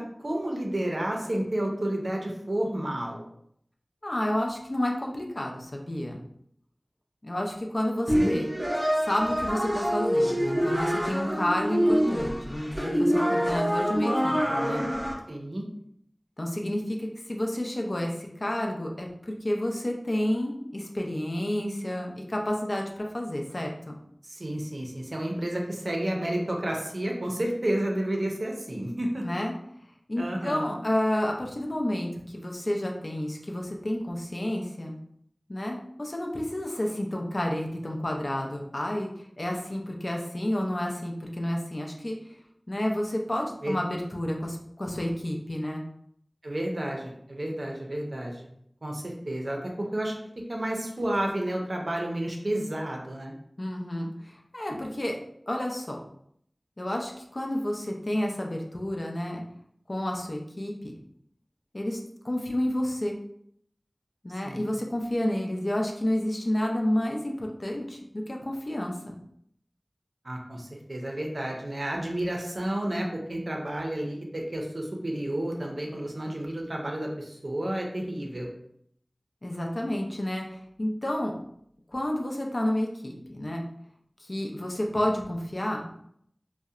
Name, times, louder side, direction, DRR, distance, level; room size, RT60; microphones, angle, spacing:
voice 1, 0.0-3.2 8.1-8.3 15.3-15.6 24.2-29.2 30.2-30.8 43.6-43.7 46.4-48.5 48.8-50.1 50.5-53.3 54.7-54.8 64.4-64.7 70.2-78.5, right 1 dB, 70° right, 0 dB, 0.5 m, -31 dB
voice 2, 4.0-6.2 7.2-8.5 8.9-14.9 16.4-23.9 29.2-29.5 30.1-34.9 35.5-39.1 39.4-42.2 42.7-45.8 53.6-55.2 55.5-56.0 56.8-59.4 59.9-61.0 61.7-62.0 62.2-63.2 64.2-68.0 68.3-69.2 79.4-80.5 80.8-81.4 81.9-83.6 84.3-86.0, left 1 dB, 55° left, 1 dB, 0.4 m, -30 dB
sound 1, 8.1-15.1, equal, 10° right, 0.6 m, -26 dB
2.7 x 2.1 x 2.4 m, 0.70 s
wide cardioid pair, 40°, 0 cm